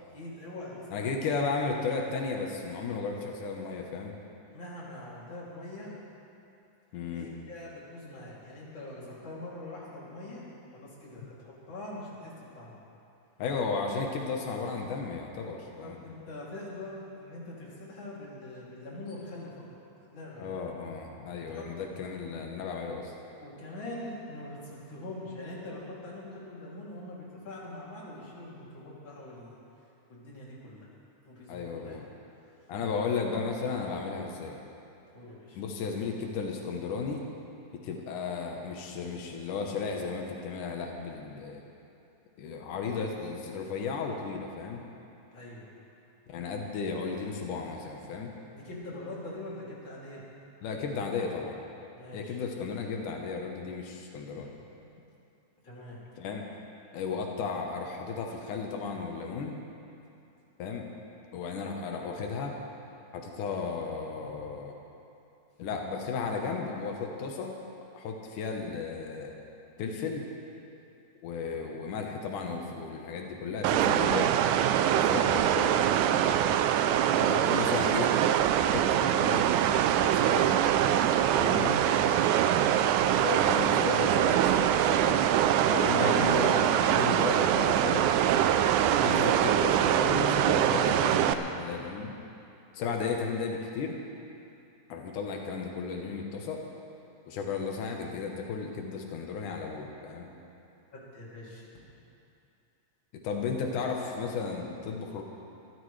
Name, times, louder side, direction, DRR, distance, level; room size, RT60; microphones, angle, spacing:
voice 1, 0.1-1.4 4.5-5.9 7.1-10.4 10.7-12.8 15.8-19.5 20.1-20.5 21.5-21.7 23.2-29.5 30.1-30.9 31.3-32.0 35.1-35.6 45.3-45.7 48.5-50.2 51.9-52.4 55.6-56.0 73.8-74.3 74.9-75.4 76.3-76.6 81.0-83.0 100.9-101.7, left 1 dB, 40° left, -6 dB, 3.5 m, -43 dB
voice 2, 0.9-4.1 6.9-7.3 13.4-16.0 20.4-23.1 31.5-32.1 32.7-34.6 35.6-37.2 37.7-41.6 42.4-44.8 46.3-48.3 50.6-51.6 52.1-54.5 56.2-56.5 56.9-59.6 60.6-60.9 61.3-62.6 63.1-64.7 65.6-67.5 67.9-69.4 69.8-70.3 71.2-74.3 74.9-76.0 77.2-78.1 78.6-80.6 81.4-81.8 83.1-85.2 85.7-88.1 88.9-92.2 92.7-94.0 94.9-96.6 97.3-100.3 103.2-105.2, left 5 dB, 90° left, 1 dB, 2.6 m, -34 dB
sound 1, 73.6-91.3, right 10 dB, 85° right, 2.0 m, -24 dB
25.5 x 13.5 x 3.3 m, 2.7 s
omnidirectional pair, 3.5 m